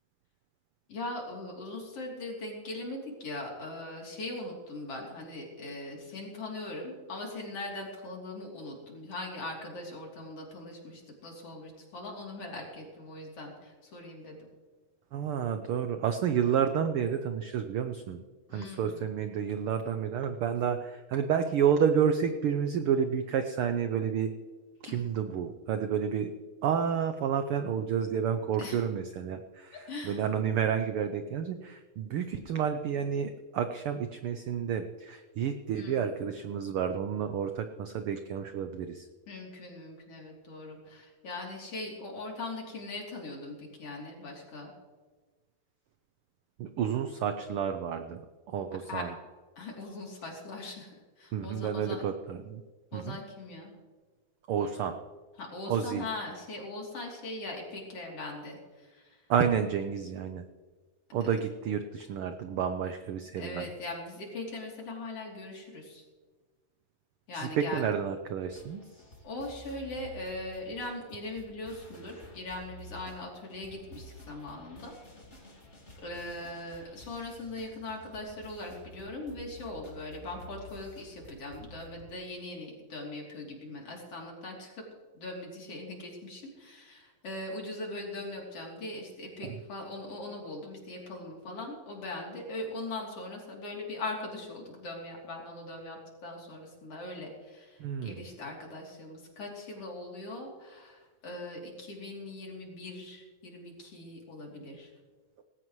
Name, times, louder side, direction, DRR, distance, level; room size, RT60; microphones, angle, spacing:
voice 1, 0.9-14.4 18.5-19.1 24.9-25.0 28.6-28.8 29.7-30.2 35.7-36.0 39.3-44.7 48.9-49.1 49.6-50.9 51.2-52.0 52.9-53.7 55.4-59.2 61.2-61.3 63.4-66.0 67.3-67.9 69.2-74.9 76.0-84.8 85.1-104.9, left 2 dB, 50° left, -1 dB, 4.1 m, -40 dB
voice 2, 15.1-18.2 18.5-24.3 24.8-26.3 26.6-39.1 46.6-49.1 51.3-52.6 52.9-53.2 54.5-55.0 55.7-56.0 59.3-60.4 61.1-63.7 67.3-69.0 89.4-89.6 97.8-98.2, right 8 dB, 85° right, 8 dB, 1.2 m, -30 dB
sound 1, 68.5-82.1, equal, 25° left, 3.0 m, -51 dB
18.5 x 17.0 x 3.2 m, 1.4 s
omnidirectional pair, 3.4 m